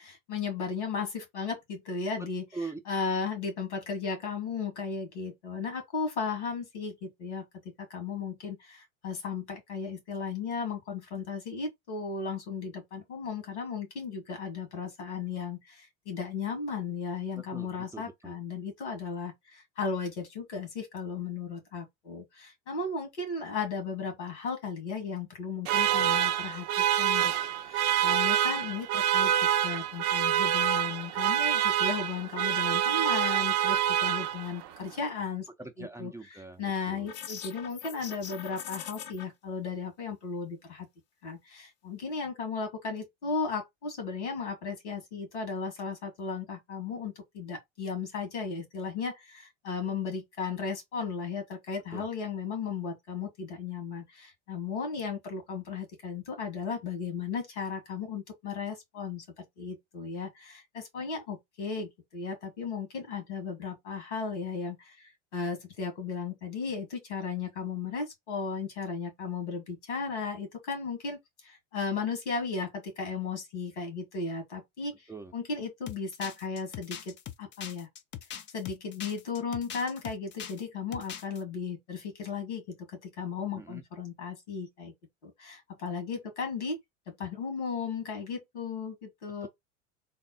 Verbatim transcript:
menyebarnya masif banget gitu ya di, Betul. eee, di tempat kerja kamu kayak gitu. Nah aku paham sih gitu ya ketika kamu mungkin, eee, sampai kayak istilahnya mengkonfrontasi itu langsung di depan umum karena mungkin juga ada perasaan yang tidak nyaman ya yang Betul kamu betul betul. rasakan dan itu adalah hal wajar juga sih kalau menurut aku. Namun mungkin ada beberapa hal kali ya yang perlu mungkin kamu perhatikan gitu. Soalnya kan ini terkait juga tentang hubungan kamu gitu ya, hubungan kamu dengan teman, terus juga hubungan pekerjaan seperti Pekerjaan itu. juga, Nah betul. itu, jadi mungkin ada beberapa hal sih ya kalau dari aku yang perlu diperhatikan. Mungkin yang kamu lakukan itu aku sebenarnya mengapresiasi itu adalah salah satu langkah kamu untuk tidak diam saja ya istilahnya, eee, memberikan respon lah ya terkait Betul. hal yang memang membuat kamu tidak nyaman. Namun yang perlu kamu perhatikan itu adalah bagaimana cara kamu untuk merespon seperti itu ya. Responnya oke gitu ya, tapi mungkin ada beberapa hal ya yang, eee, seperti aku bilang tadi yaitu caranya kamu merespon, caranya kamu berbicara itu kan mungkin, eee, manusiawi ya ketika emosi kayak gitu ya. Tapi Betul. mungkin itu bisa kayak sedikit apa ya, sedikit diturunkan kayak gitu, jadi kamu akan lebih berpikir lagi gitu ketika mau Mhm. mengkonfrontasi kayak gitu. Apalagi itu kan di depan umum kayak gitu, Betul. gitu.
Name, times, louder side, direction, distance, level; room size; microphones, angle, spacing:
voice 1, 0.0-2.4 2.9-27.3 27.7-35.5 35.8-36.1 36.6-40.9 41.2-59.2 59.6-74.9 75.3-77.9 78.5-84.9 85.2-89.5, left 5 dB, 85° left, 2.1 m, -35 dB
voice 2, 2.2-2.8 17.3-18.3 35.6-37.1 51.9-52.1 75.1-75.3 83.6-83.8 89.4-89.5, right 3 dB, 10° right, 0.7 m, -42 dB
sound 1, 25.7-34.7, right 11 dB, 55° right, 0.6 m, -26 dB
sound 2, 37.1-39.3, left 9 dB, 70° left, 0.9 m, -42 dB
sound 3, 75.9-80.6 80.9-81.4, left 9 dB, 35° left, 0.6 m, -41 dB
3.5 x 2.0 x 4.1 m
hypercardioid pair, 80°, 34 cm